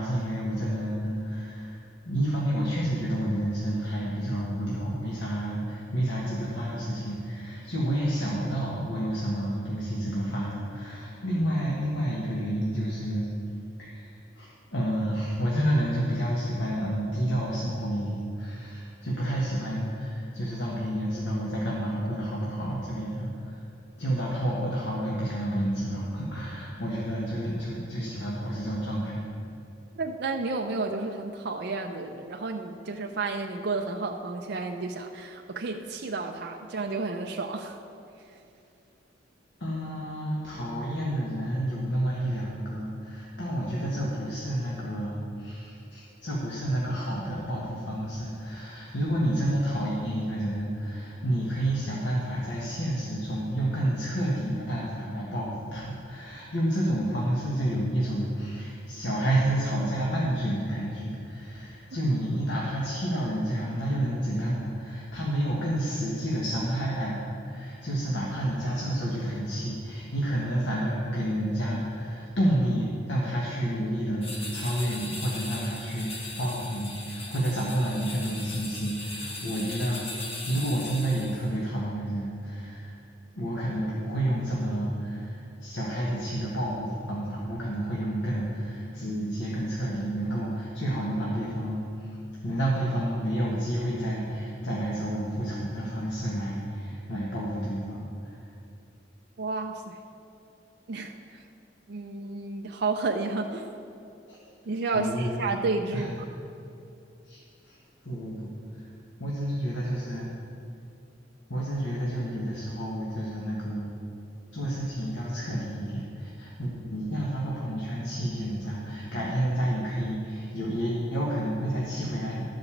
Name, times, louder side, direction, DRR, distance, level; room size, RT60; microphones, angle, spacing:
voice 1, 0.0-1.8 2.0-13.3 13.8-23.6 24.0-29.2 39.6-83.0 83.3-92.2 92.4-98.4 104.3-104.4 104.9-105.4 105.9-106.2 107.2-107.4 107.6-107.8 108.0-108.8 109.2-110.3 111.5-113.9 114.5-122.5, right 1 dB, 75° left, -6 dB, 1.5 m, -30 dB
voice 2, 30.0-37.8 99.4-100.0 100.9-101.4 101.9-103.7 104.7-106.1, right 3 dB, 65° right, 2 dB, 0.5 m, -31 dB
sound 1, 74.2-81.5, left 2 dB, 35° left, 1.2 m, -39 dB
11.5 x 5.3 x 7.1 m, 2.6 s
head